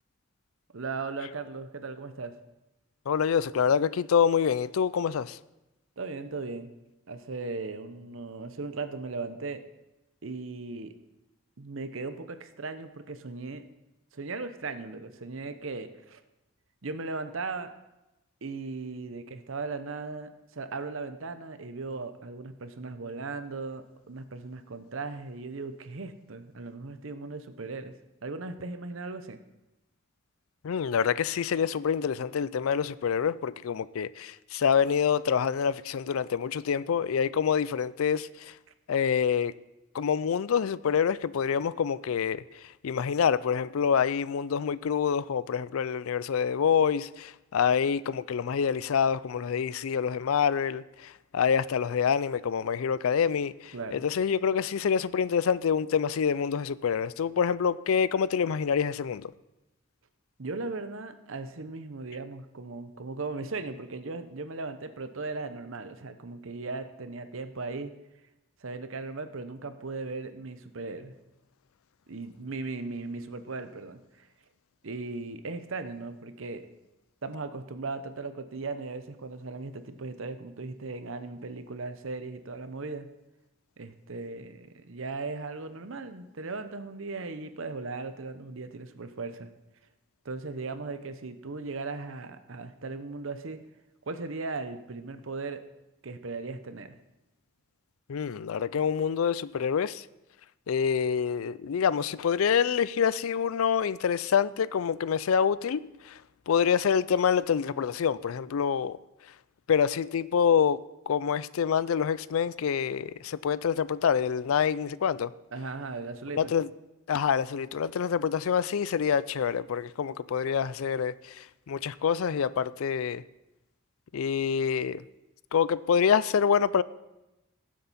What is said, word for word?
Hola, hola Carlos, ¿qué tal? ¿Cómo estás? Hola, Joseph, la verdad que aquí todo muy bien. ¿Y tú cómo estás? Todo bien, todo bien. Hace, uno- hace un rato me levanté y me quedé un poco extraño porque soñé, soñé algo extraño, luego soñé que yo me levantaba y de que estaba de la nada, o sea, abro la ventana y veo algunas personas volando, unas personas con trajes y yo digo, ¿qué es esto? A lo mejor estoy en un mundo de superhéroes. ¿Alguna vez te has imaginado algo así? Mm, la verdad que sí sería súper interesante el tema de los superhéroes porque como que se ha venido trabajando en la ficción durante mucho tiempo y hay como diferentes eh, como mundos de superhéroes que podríamos como que imaginar. Por ejemplo, hay mundos muy crudos como por ejemplo el universo de The Boys, hay como que los más idealizados como los de D C o los de Marvel, hay hasta los de anime como My Hero Academy. Claro. Entonces yo creo que sí sería súper interesante un tema así de mundos de superhéroes. Tú, por ejemplo, ¿qué, cómo te lo imaginarías ese mundo? Yo la verdad, así mismo, digamos, como, como, como mi sueño, porque yo, yo me levanté, pero todo era normal, o sea, como que ya tenía tiempo ahí, sabiendo que era normal, pero nunca pude ver mi superhéroe, y mi, mi, mi, mi superpoder, perdón. Y es extraño, ¿no? Porque estamos acostumbrados tanto a lo cotidiano y a veces cuando salen este tipo de historias, como tú dijiste, en anime, películas, series y toda la movida, este, ya es algo normal. Te levantas un día y puedes volar, o te levantas un día y tienes super fuerza. Entonces, digamos de que si tú llegaras a, a estar en un mundo así, ¿cuál sería el primer poder que esperarías tener? Mm, la verdad que en un mundo de superhéroes, eh, digamos, si podría elegir así uno interesante como que me sea útil, podría ser el tema de la teletransportación, por ejemplo, pero así tipo como este man de los X-Men que se puede teletransportar, el Nike, ni sé cuánto. Ajá, ajá, el Una azulito. tele- Ajá, la solicitud, una teletransportación así sería chévere, porque es como que podrías hacer eh, muchas cosas y aparte, eh, como que podría ser bueno para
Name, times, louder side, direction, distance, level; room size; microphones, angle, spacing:
voice 1, 0.7-2.3 6.0-6.7 7.1-9.6 10.2-10.9 11.6-13.6 14.1-16.2 16.8-17.7 18.4-27.9 28.2-29.4 53.7-54.0 60.4-67.9 68.6-71.1 72.1-74.3 74.8-76.7 77.2-83.1 83.8-89.5 90.2-93.6 94.1-95.6 96.0-97.0 115.5-116.5, right 3 dB, 70° right, 0.8 m, -37 dB
voice 2, 3.1-5.4 30.6-38.5 38.9-39.5 39.9-42.4 42.8-59.3 98.1-100.1 100.7-106.2 106.5-109.0 109.7-115.3 116.3-116.7 117.1-123.2 124.1-125.0 125.5-126.8, left 7 dB, 80° left, 0.4 m, -26 dB
18.5 x 7.6 x 4.2 m
head